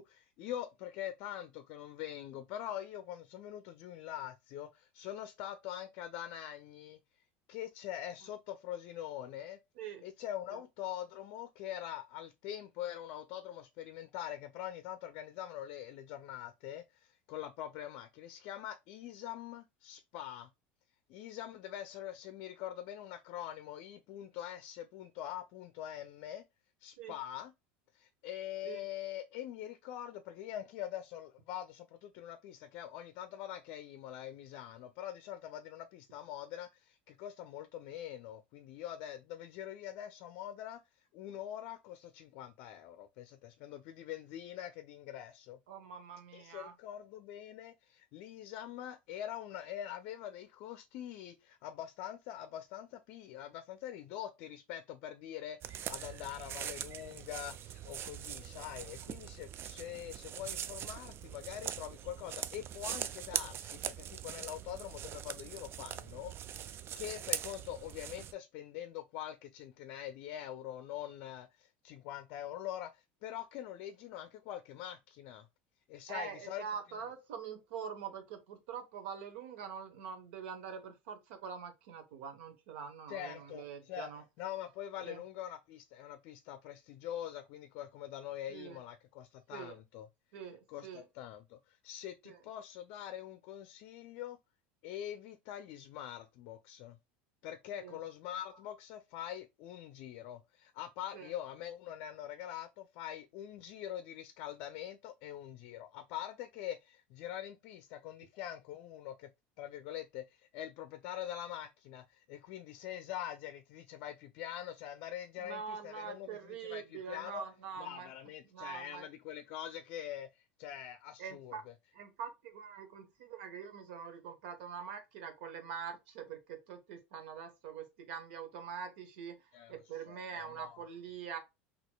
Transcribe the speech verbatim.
Io perché è tanto che non vengo, però io quando sono venuto giù in Lazio sono stato anche ad Anagni, che c'è, è sotto Frosinone, Sì, e c'è un sì. autodromo che era al tempo era un autodromo sperimentale, che però ogni tanto organizzavano le, le giornate con la propria macchina. Si chiama Isam Spa. Isam deve essere, se mi ricordo bene, un acronimo I S A M Sì, Spa. sì, E, e mi ricordo perché io anch'io adesso vado soprattutto in una pista che ogni tanto vado anche a Imola e Misano, però di solito vado in una pista a Modena che costa molto meno. Quindi io ade- dove giro io adesso a Modena un'ora costa cinquanta euro. Pensate, spendo più di benzina che di ingresso. oh mamma E se mia. ricordo bene, l'Isam era un, era- aveva dei costi abbastanza, abbastanza, pi- abbastanza ridotti rispetto per dire ad andare a Vallelunga o così, sai? E quindi se, se- se vuoi informarti, magari trovi qualcosa e può anche darsi, perché tipo nell'autodromo dove vado io lo fanno, che fai conto ovviamente spendendo qualche centinaia di euro, non eh, cinquanta euro l'ora, però che noleggino anche qualche macchina. E sai, di Eh, solito esatto, più... adesso mi informo perché purtroppo Vallelunga non, non devi andare per forza con la macchina tua, non ce l'hanno, non le Certo, cioè, noleggiano. no, ma poi Sì, Vallelunga è una pista, è una pista prestigiosa, quindi co- come da noi a sì, Imola, che costa sì, tanto, sì, costa sì, tanto. Se sì. ti posso dare un consiglio, evita gli smartbox, perché con Sì, lo smartbox fai un giro. A par- sì, io, a me uno ne hanno regalato, fai un giro di riscaldamento e un giro. A parte che girare in pista con di fianco uno che, tra virgolette, è il proprietario della macchina e quindi se esageri ti dice vai più piano, cioè andare a girare in no, pista e no, avere è uno che ti dice vai più terribile, piano, no, no, no, ma, veramente, no, cioè, è una ma di quelle cose che, cioè, E, infa- assurde. e infatti, guarda, considera che io mi sono ricomprata una macchina con le marce perché tutti stanno adesso con questi cambi automatici Eh, e lo per so, me è è una no. follia.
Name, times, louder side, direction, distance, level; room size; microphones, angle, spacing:
voice 1, 0.0-7.0 7.5-9.6 10.0-20.5 21.1-26.4 26.8-27.5 27.9-40.8 41.1-45.6 46.3-75.5 75.9-76.6 83.1-84.1 84.4-90.1 90.7-94.4 94.8-97.0 97.4-109.3 109.6-117.4 117.8-121.7 129.5-129.7 130.1-130.8, left 11 dB, 60° left, 0.4 m, -44 dB
voice 2, 45.7-46.7 76.1-84.2 85.0-85.2 88.5-88.8 89.5-89.8 90.3-91.0 92.2-92.4 97.8-98.0 101.1-101.3 115.4-118.1 118.5-119.1 121.2-121.6 121.9-131.4, right 7 dB, 75° right, 0.9 m, -44 dB
sound 1, 55.6-68.3, right 10 dB, 40° right, 0.3 m, -42 dB
4.2 x 2.8 x 2.2 m
hypercardioid pair, 95°, 6 cm